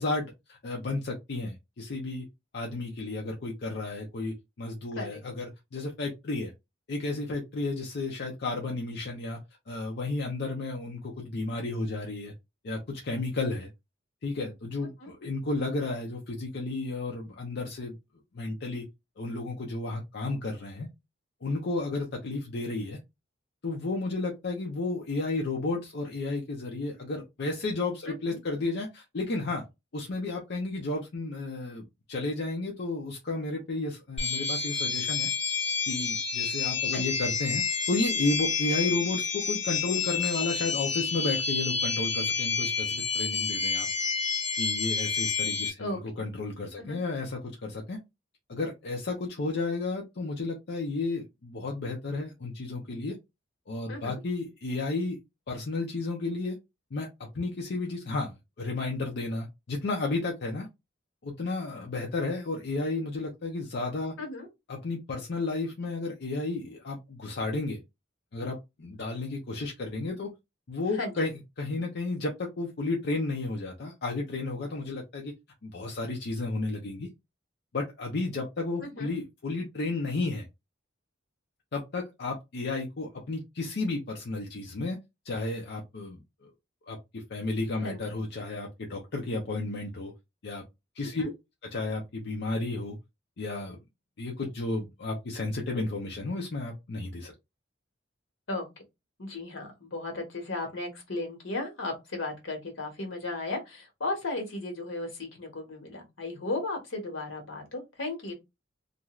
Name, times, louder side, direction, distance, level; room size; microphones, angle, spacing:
voice 1, 0.0-2.2 2.5-6.5 6.9-9.4 9.7-12.3 12.6-13.7 14.2-17.9 18.3-18.8 19.2-20.9 21.4-23.0 23.6-29.6 29.9-35.3 35.9-43.9 44.6-48.0 48.5-53.2 53.7-55.2 55.5-56.6 56.9-60.7 61.2-64.1 64.7-67.8 68.3-70.3 70.7-71.3 71.6-75.3 75.6-77.1 77.7-80.5 81.7-85.0 85.2-86.5 86.9-90.1 90.4-90.6 91.0-91.3 91.6-93.0 93.4-93.8 94.2-97.3, left 2 dB, 60° left, 0.6 m, -32 dB
voice 2, 14.8-15.1 28.1-28.4 36.9-37.1 45.8-46.3 46.8-47.0 53.9-54.2 64.2-64.5 70.9-71.1 78.8-79.1 87.8-88.0 91.2-91.3 98.5-98.7 99.2-108.3, left 2 dB, 80° left, 1.3 m, -35 dB
sound 1, 34.2-45.7, left 5 dB, 30° left, 1.0 m, -29 dB
2.5 x 2.3 x 3.0 m
head